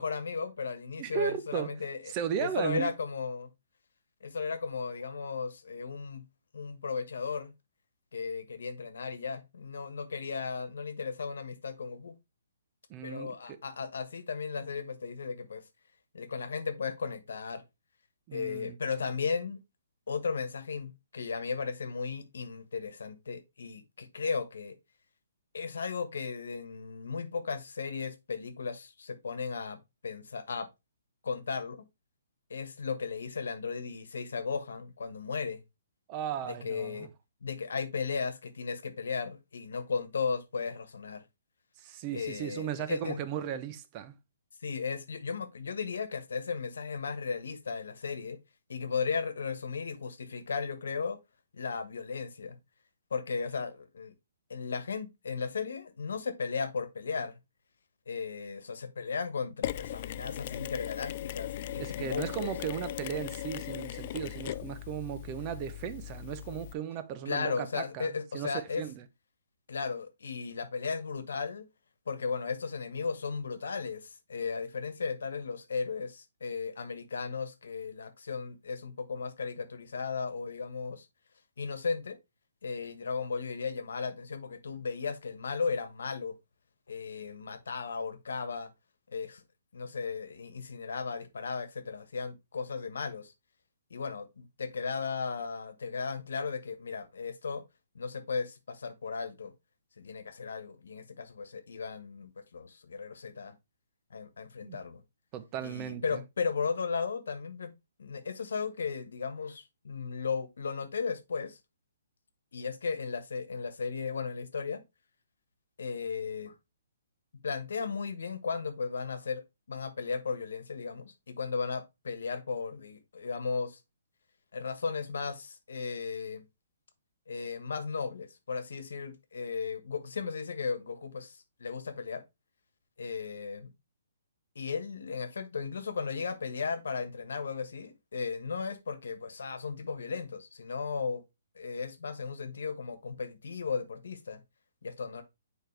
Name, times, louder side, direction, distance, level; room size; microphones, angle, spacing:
voice 1, 0.0-2.1 2.4-3.5 4.2-6.2 6.5-7.5 8.1-12.1 13.0-15.6 16.1-17.6 18.3-19.6 20.1-24.7 25.5-29.8 30.0-30.7 31.2-31.8 32.5-35.6 36.5-37.1 37.4-41.2 42.1-43.2 44.6-48.4 48.7-51.2 51.5-52.6 53.1-54.1 54.5-57.4 58.1-62.5 67.3-68.8 69.7-71.6 72.1-81.1 81.6-82.2 82.6-86.3 86.9-88.7 89.1-89.4 89.7-93.3 93.9-97.6 97.9-99.5 100.0-103.5 104.1-105.0 105.6-107.7 108.0-111.6 112.5-114.8 115.8-116.5 117.4-123.8 124.5-126.4 127.3-132.2 133.0-133.7 134.5-141.2 141.6-144.4 144.8-145.2, left 5 dB, 75° left, 1.3 m, -35 dB
voice 2, 1.0-1.8 2.1-2.9 12.9-13.6 18.3-18.8 36.1-37.1 41.8-44.1 61.8-69.1 104.6-104.8 105.3-106.2, right 9 dB, 25° right, 0.7 m, -36 dB
Mechanisms, 59.6-66.7, left 14 dB, 35° left, 0.3 m, -39 dB
7.2 x 4.5 x 3.2 m
hypercardioid pair, 160°, 0 cm